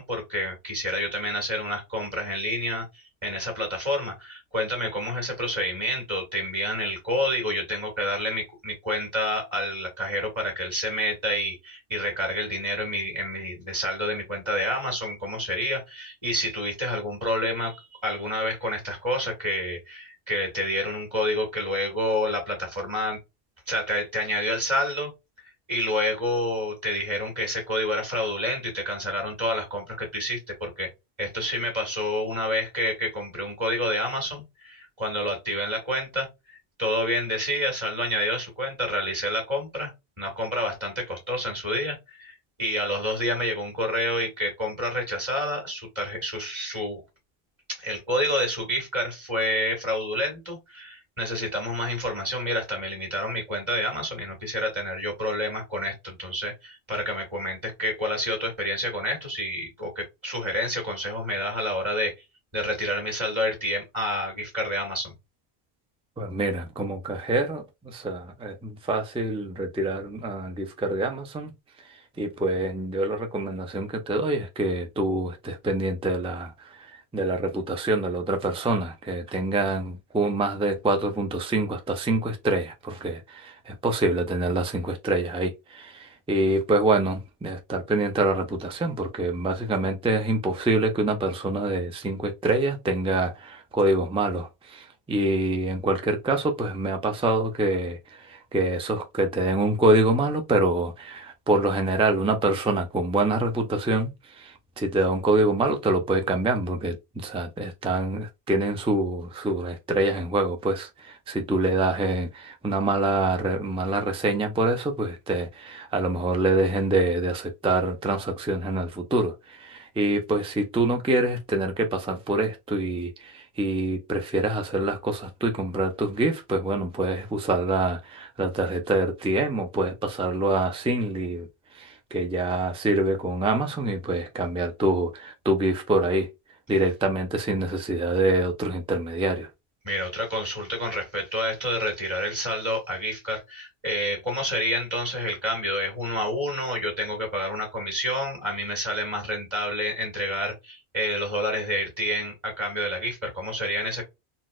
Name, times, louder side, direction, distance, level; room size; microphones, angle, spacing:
voice 1, 0.0-2.8 3.2-23.2 23.7-25.1 25.7-30.9 31.2-36.3 36.8-39.9 40.2-47.0 47.7-62.1 62.5-65.1 139.8-154.0, equal, 25° right, 1.7 m, -28 dB
voice 2, 66.2-71.5 72.2-136.3 136.7-139.5, right 2 dB, 10° right, 0.3 m, -26 dB
4.0 x 2.4 x 2.3 m
omnidirectional pair, 1.1 m